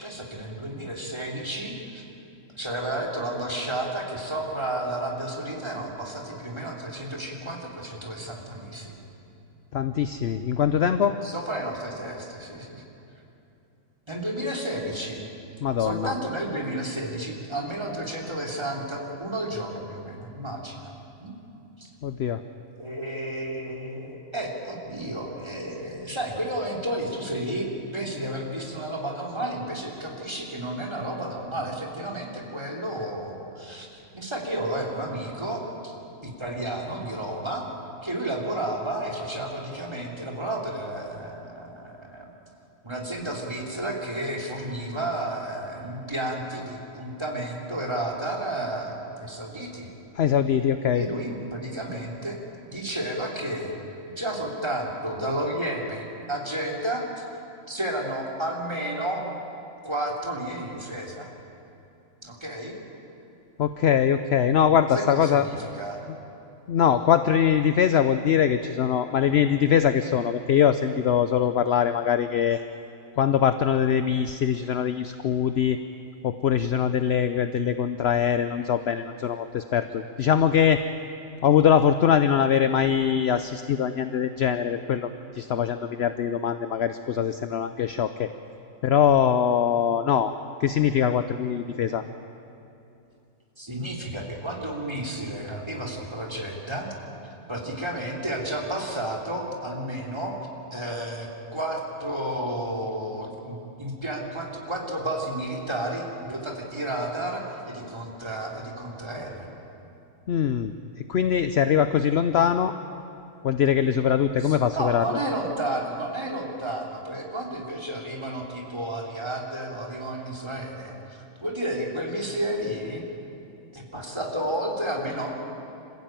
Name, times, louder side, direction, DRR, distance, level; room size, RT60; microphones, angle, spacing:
voice 1, 0.0-2.0 2.5-9.0 11.2-12.8 14.1-15.2 15.8-20.9 21.2-21.3 21.8-21.9 22.8-33.9 34.1-35.9 36.2-37.6 38.0-42.3 42.8-49.9 50.9-52.4 52.6-53.8 54.0-57.3 57.7-59.3 59.8-61.3 62.2-62.8 64.9-66.0 93.6-96.9 97.5-100.4 100.7-109.5 114.4-123.1 123.7-125.3, right 1 dB, 20° right, -1 dB, 3.2 m, -32 dB
voice 2, 9.7-11.2 15.6-16.1 22.0-22.4 50.2-51.1 63.6-65.5 66.7-72.6 73.2-75.8 76.2-80.8 81.4-88.3 88.8-90.3 90.6-92.0 110.3-110.7 111.1-112.7 113.4-115.2, left 8 dB, 60° left, 10 dB, 0.9 m, -22 dB
27.0 x 15.0 x 9.1 m, 2.8 s
omnidirectional pair, 1.4 m